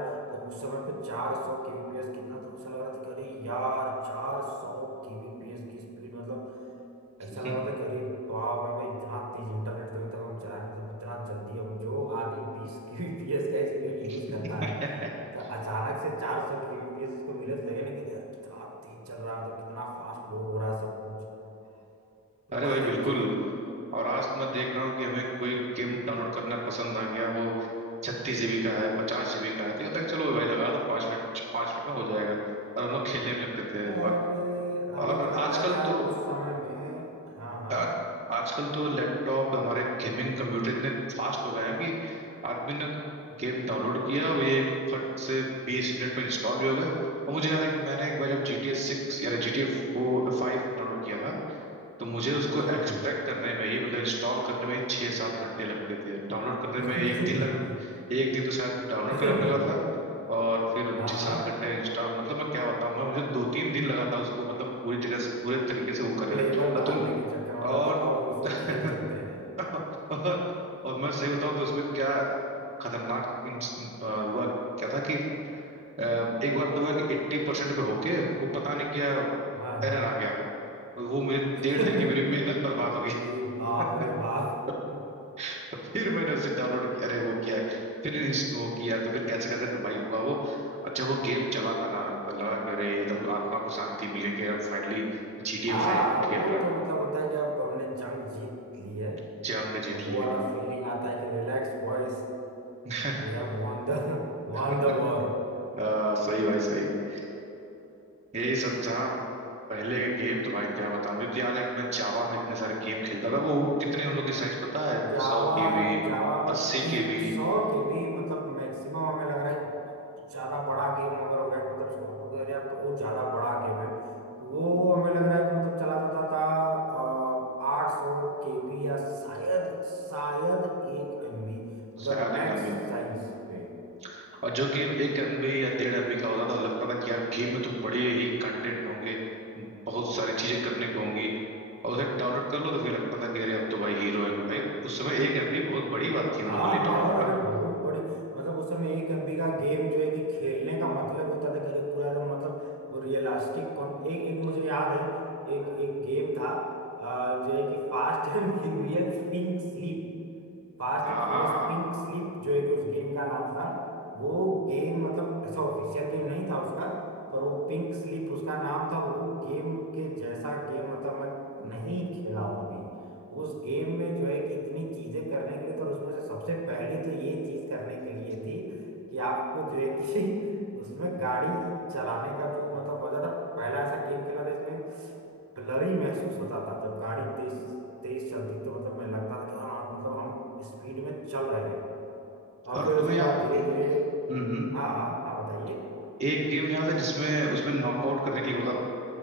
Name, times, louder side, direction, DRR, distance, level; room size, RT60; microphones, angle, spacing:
voice 1, 0.0-6.5 7.2-14.8 15.3-21.2 22.6-23.3 33.8-37.1 37.3-37.9 52.5-52.9 56.8-57.7 59.1-59.6 61.0-61.4 66.3-69.4 79.0-79.1 79.6-80.1 81.6-82.2 83.0-84.5 84.9-85.0 95.7-99.2 99.9-102.2 103.2-105.3 115.1-119.7 120.3-123.9 124.4-131.7 132.0-132.6 132.9-133.7 146.5-155.1 155.4-156.7 157.0-160.1 160.8-163.8 164.1-167.0 167.3-172.9 173.3-178.8 179.1-180.5 180.7-185.1 185.6-187.7 188.0-191.9 192.6-194.1 194.7-195.9, right 1 dB, 80° right, 2 dB, 1.4 m, -31 dB
voice 2, 14.6-15.1 22.5-23.3 23.9-27.7 28.0-31.2 31.5-32.4 32.8-34.1 35.0-36.0 37.7-38.0 38.3-43.0 43.4-46.9 47.3-51.6 52.0-59.8 60.3-66.4 66.9-67.0 67.6-68.0 68.4-68.9 69.7-69.8 70.1-70.4 70.8-72.4 72.8-75.3 76.0-79.3 79.8-80.4 81.0-83.2 85.4-85.6 85.9-96.6 99.4-100.3 102.8-103.2 104.9-105.0 105.8-107.2 108.3-109.2 109.7-116.0 116.5-117.3 132.0-132.7 134.0-139.2 139.6-141.3 141.8-147.3 161.0-161.8 192.7-193.3 194.3-194.7 196.2-198.7, right 1 dB, 30° right, -3 dB, 1.5 m, -29 dB
11.5 x 7.8 x 5.5 m, 2.9 s
head